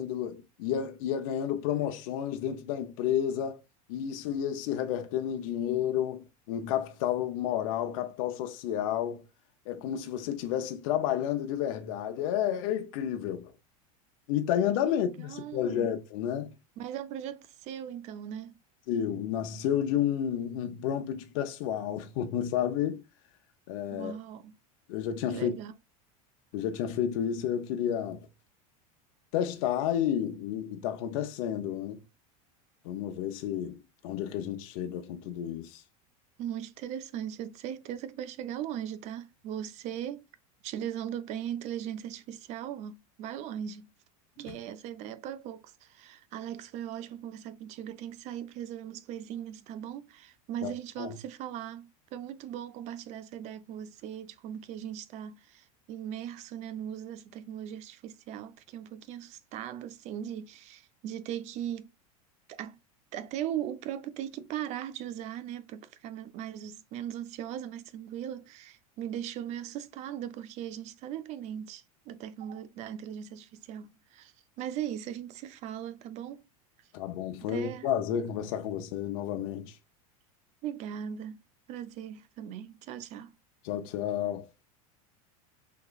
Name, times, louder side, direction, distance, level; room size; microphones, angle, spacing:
voice 1, 0.0-3.6 3.9-9.2 9.7-13.5 14.3-16.5 18.9-23.0 23.7-24.1 24.9-25.5 26.5-28.3 29.3-32.0 32.8-35.8 44.5-44.6 50.6-50.7 51.0-51.2 76.9-79.8 83.6-84.5, left 10 dB, 65° left, 0.7 m, -31 dB
voice 2, 14.9-15.9 16.8-18.6 23.9-24.5 25.3-25.7 36.4-40.2 40.6-43.9 44.4-61.9 62.5-62.8 63.1-76.4 77.4-77.9 80.6-81.4 81.7-83.3, right 10 dB, 40° right, 0.4 m, -39 dB
3.8 x 2.9 x 2.3 m
supercardioid pair, 140°, 18 cm